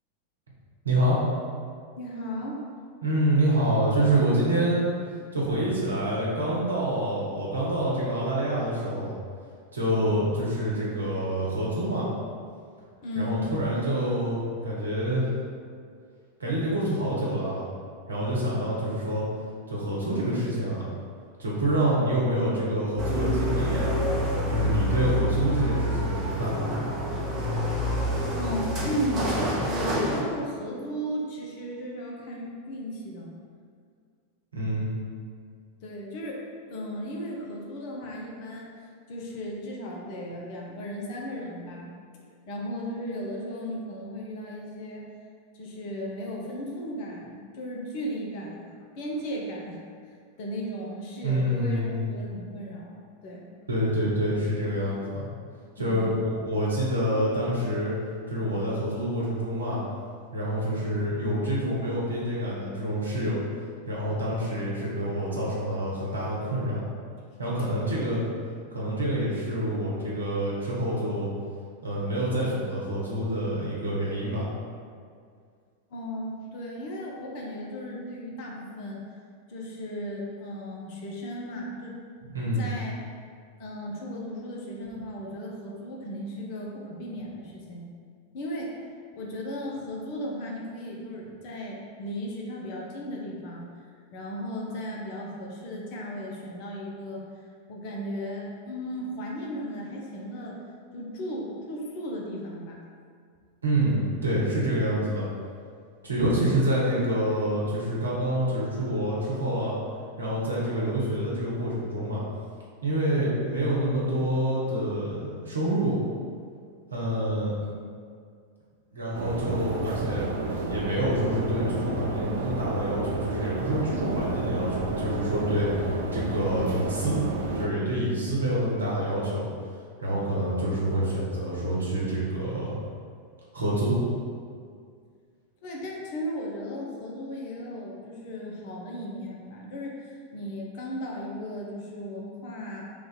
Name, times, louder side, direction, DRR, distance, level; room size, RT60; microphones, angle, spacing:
voice 1, 0.8-1.2 3.0-4.8 5.3-9.1 9.7-12.1 13.1-15.3 16.4-17.7 18.1-19.2 19.7-20.9 21.4-24.1 24.5-26.8 34.5-34.9 51.2-52.1 53.7-55.2 55.8-57.9 58.3-59.8 60.3-63.4 63.9-66.8 67.4-68.2 68.7-71.3 71.8-74.5 82.3-82.7 103.6-105.2 106.0-109.7 110.2-112.2 112.8-116.0 116.9-117.5 118.9-120.3 120.7-127.2 127.5-129.5 130.0-132.7 133.5-134.0, right 1 dB, 75° right, -5 dB, 0.9 m, -27 dB
voice 2, 2.0-2.6 13.0-14.0 27.7-28.0 28.4-29.4 29.7-33.4 35.8-36.4 36.7-45.1 45.5-49.8 50.4-53.5 55.8-56.4 67.6-67.7 75.9-79.2 79.5-82.0 82.5-83.0 83.6-87.9 88.3-88.7 89.1-100.6 100.9-102.8 106.2-106.3 117.6-117.8 135.6-142.9, equal, 45° left, -2 dB, 0.7 m, -36 dB
sound 1, 23.0-30.2, equal, 25° right, 0.8 m, -27 dB
sound 2, 119.1-127.7, right 2 dB, 60° right, 0.4 m, -31 dB
3.1 x 2.5 x 4.0 m, 2.1 s
figure-of-eight pair, 90°, 0 cm